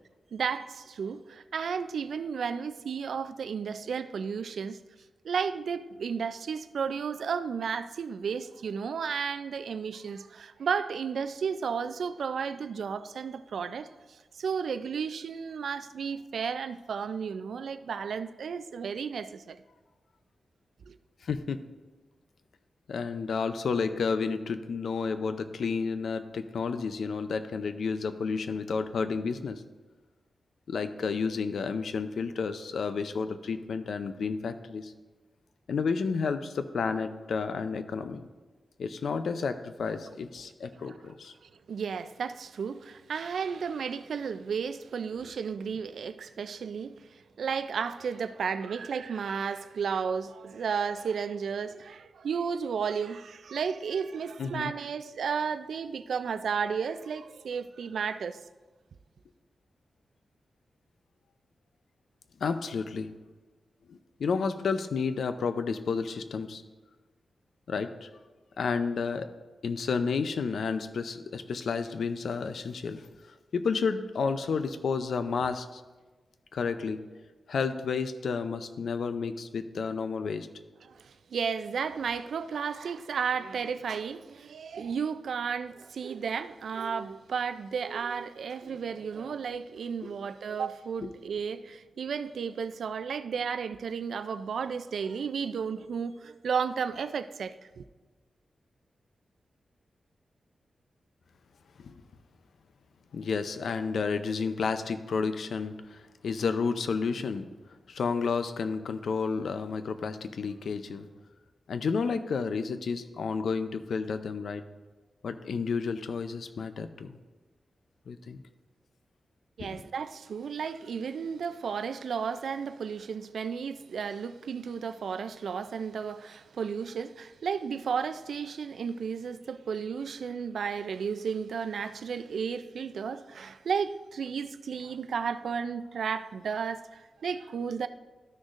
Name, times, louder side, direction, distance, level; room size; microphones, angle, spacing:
voice 1, 0.3-4.8 5.2-19.6 20.9-21.0 40.8-41.0 41.7-58.4 80.9-97.8 119.6-137.9, right 6 dB, 85° right, 0.3 m, -33 dB
voice 2, 21.2-21.6 22.9-29.6 30.7-34.9 35.7-38.3 38.8-41.3 54.4-54.7 62.4-63.1 63.9-66.6 67.7-68.1 68.6-69.3 69.6-73.0 73.5-75.8 76.5-77.0 77.5-80.5 90.0-90.1 91.0-91.1 101.8-102.0 103.1-107.5 107.9-111.1 111.7-114.6 115.2-117.2 118.1-118.4 119.6-119.8, left 5 dB, 80° left, 0.5 m, -31 dB
13.0 x 6.3 x 2.5 m
wide cardioid pair, 100°, 0 cm